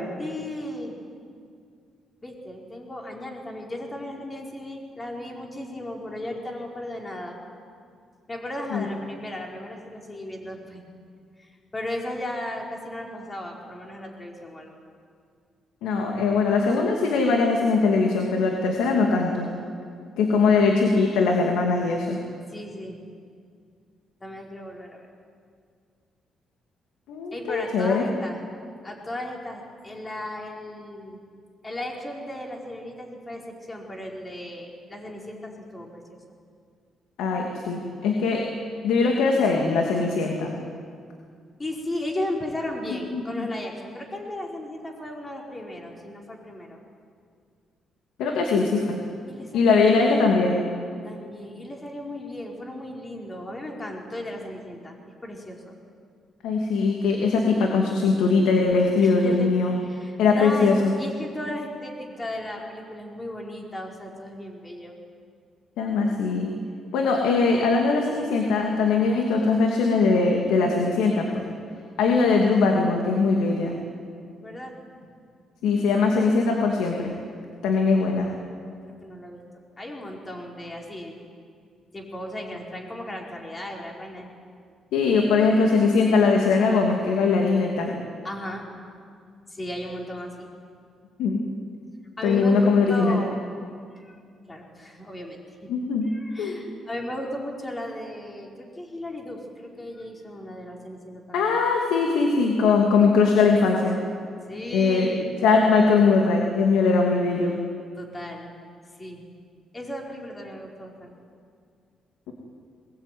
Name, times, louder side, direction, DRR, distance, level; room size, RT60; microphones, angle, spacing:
voice 1, 0.2-1.0 2.2-7.4 8.3-10.8 11.4-14.7 22.5-23.0 24.2-25.1 27.3-28.4 28.8-31.2 31.6-36.0 41.6-46.8 48.4-48.5 49.3-50.4 51.0-54.9 55.2-55.7 59.0-59.5 59.8-64.9 74.4-74.7 78.8-79.4 79.8-81.2 81.9-84.3 88.2-88.6 89.5-90.5 92.2-93.4 93.9-94.2 94.5-95.7 96.0-101.5 104.5-105.3 108.0-108.5 109.0-109.2 109.7-111.1, left 1 dB, 20° left, 0 dB, 4.9 m, -35 dB
voice 2, 15.8-19.5 20.2-22.2 27.1-28.0 37.2-38.4 38.8-40.5 43.1-43.5 48.2-49.0 49.5-50.7 56.4-59.8 60.2-60.9 65.8-66.5 66.9-71.5 72.0-73.7 75.6-77.1 77.6-78.3 84.9-87.9 91.2-91.4 92.2-93.2 95.7-96.1 96.4-96.6 101.3-104.0 104.7-105.1 105.4-107.5, left 4 dB, 90° left, 1 dB, 2.7 m, -21 dB
22.0 x 20.0 x 9.5 m, 2.2 s
cardioid pair, 90°, 0 cm